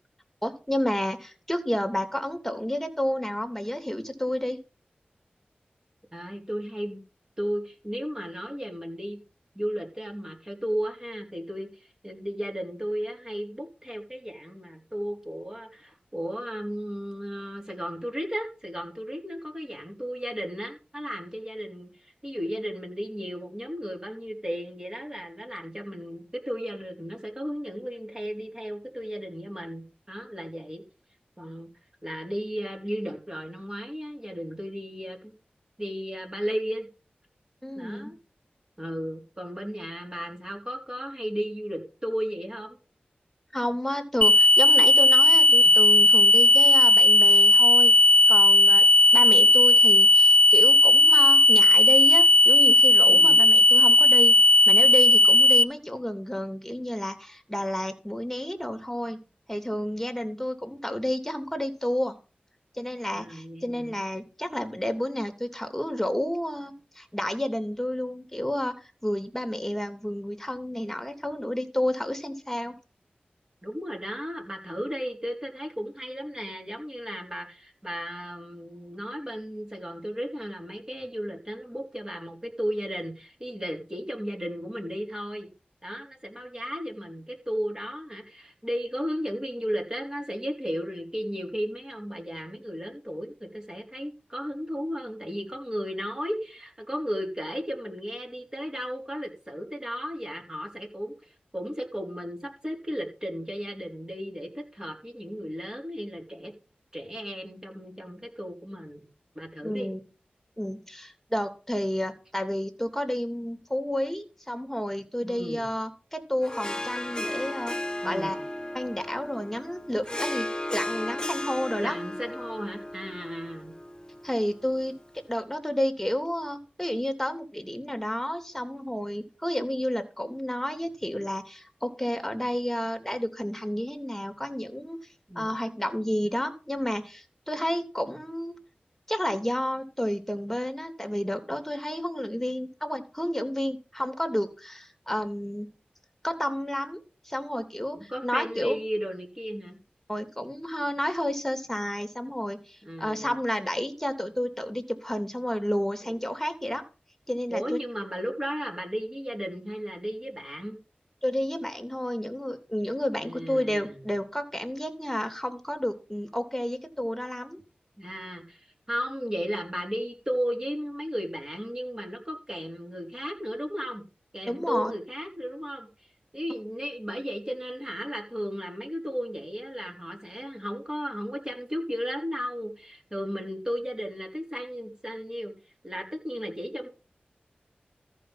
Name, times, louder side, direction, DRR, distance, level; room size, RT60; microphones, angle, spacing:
voice 1, 0.4-4.6 37.6-38.1 43.5-48.0 48.3-48.9 49.1-54.4 54.7-59.2 59.5-62.1 62.7-72.7 109.6-110.0 110.6-117.8 118.0-118.4 118.7-122.0 124.2-135.0 135.3-138.6 139.1-145.7 146.2-147.0 147.2-148.8 150.1-156.8 157.3-157.8 161.2-167.6 174.5-174.9, equal, 5° left, 7 dB, 2.8 m, -31 dB
voice 2, 6.1-7.0 7.4-9.2 9.6-11.7 12.0-30.8 31.4-31.7 32.0-35.3 35.8-36.9 37.8-38.2 38.8-42.8 45.6-46.0 53.1-53.5 63.1-64.0 73.6-85.5 85.8-101.1 101.5-106.5 106.9-109.1 109.4-109.9 115.2-115.7 118.0-118.4 121.8-123.8 135.3-135.5 147.9-149.8 152.8-153.3 156.0-156.1 157.5-160.8 163.2-164.0 168.0-174.0 174.3-175.9 176.3-185.5 185.8-186.9, equal, 20° right, 2 dB, 4.1 m, -34 dB
sound 1, 44.2-55.6, left 1 dB, 40° left, 0.6 m, -16 dB
Harp, 116.4-125.1, left 1 dB, 25° left, 1.3 m, -35 dB
14.0 x 5.5 x 7.3 m, 0.33 s
wide cardioid pair, 50°, 3 cm